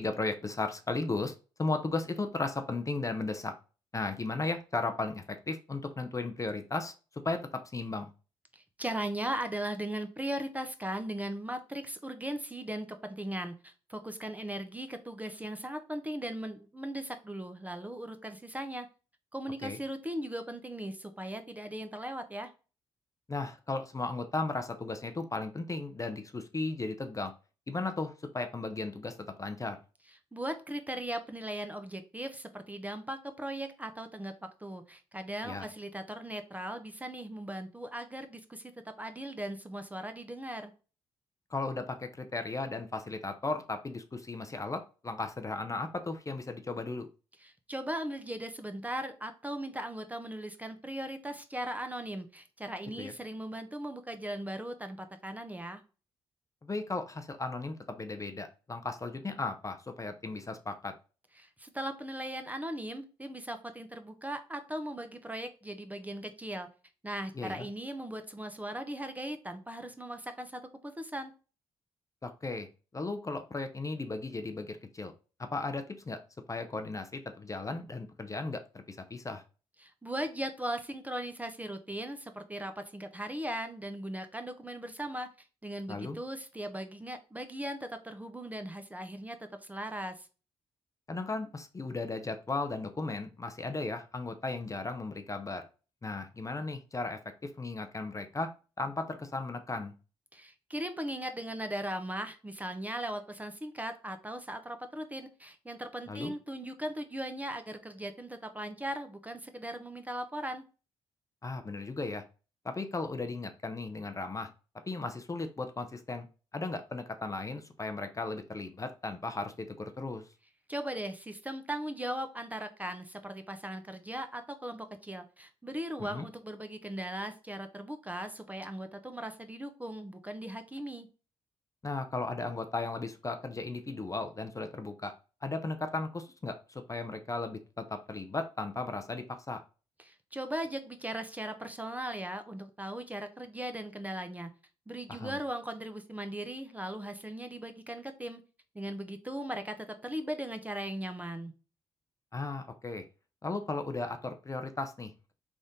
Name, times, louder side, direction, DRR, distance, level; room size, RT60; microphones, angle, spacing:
voice 1, 0.0-3.5 3.9-7.4 7.7-8.1 19.6-19.8 23.3-27.3 27.7-29.8 35.4-35.7 41.5-47.1 53.0-53.1 56.6-60.9 67.3-67.7 72.2-72.7 72.9-75.1 75.4-76.2 76.5-78.6 78.9-79.4 85.9-86.2 91.1-95.6 96.0-98.5 98.8-99.9 106.1-106.3 111.4-112.2 112.6-114.5 114.9-116.3 116.5-120.3 126.0-126.3 131.8-135.1 135.4-139.6 145.1-145.4 152.3-153.0 153.4-155.3, left 3 dB, 25° left, 7 dB, 0.6 m, -36 dB
voice 2, 8.5-18.9 19.3-22.5 30.3-38.7 39.0-40.7 47.4-55.8 61.4-66.7 67.0-71.3 79.8-85.3 85.6-90.3 100.3-110.6 120.7-131.1 140.0-144.5 144.9-148.4 148.7-151.5, right 1 dB, 10° right, 7 dB, 0.7 m, -38 dB
3.5 x 2.5 x 3.6 m, 0.34 s
hypercardioid pair, 45°, 12 cm